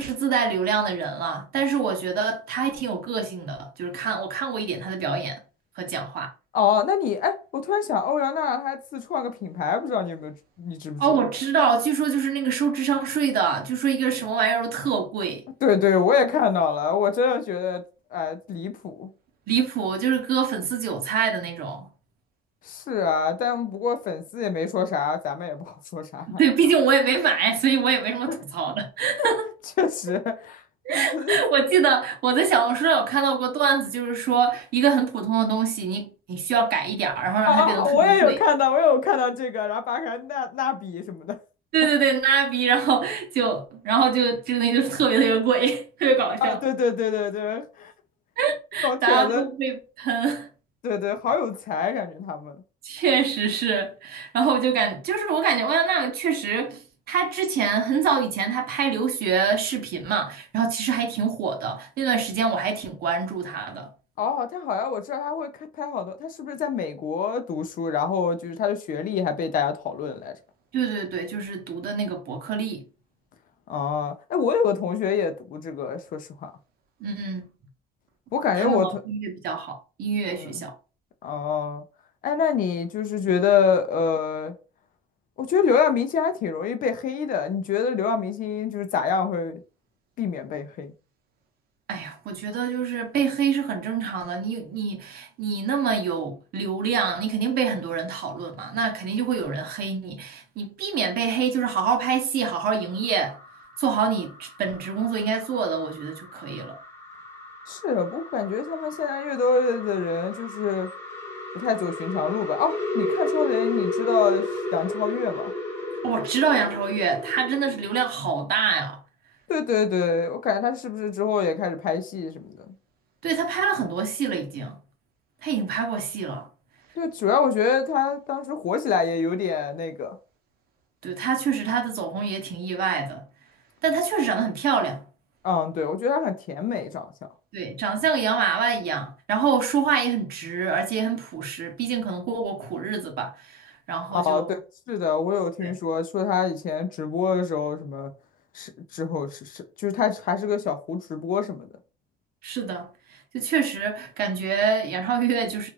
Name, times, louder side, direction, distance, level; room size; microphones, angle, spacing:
voice 1, 0.0-5.4 5.8-6.3 11.0-15.4 19.5-21.9 26.3-29.5 30.8-38.4 41.7-46.6 48.4-50.5 52.8-56.8 57.1-63.9 70.7-72.8 77.0-77.5 78.6-80.7 91.9-103.4 103.8-106.8 116.0-119.0 123.2-124.8 125.4-126.5 131.0-133.2 133.8-135.0 137.5-144.6 145.6-145.7 152.4-155.7, right 6 dB, 65° right, 0.8 m, -25 dB
voice 2, 6.5-11.3 15.6-17.8 18.1-19.1 22.7-26.4 28.3-28.4 29.1-29.3 29.8-30.6 31.1-31.4 37.5-41.4 46.4-47.9 48.8-49.4 50.8-52.6 64.2-65.5 65.8-70.3 73.7-76.5 78.3-79.0 80.3-80.6 81.2-81.8 82.2-84.5 85.4-89.6 90.2-90.9 107.7-110.9 111.5-115.5 119.5-122.7 127.0-130.2 135.4-137.1 144.1-144.6 144.9-148.1 148.5-151.7, left 6 dB, 55° left, 0.5 m, -25 dB
sound 1, 102.8-117.9, left 2 dB, 15° left, 1.0 m, -33 dB
2.5 x 2.3 x 3.1 m
cardioid pair, 110°, 17 cm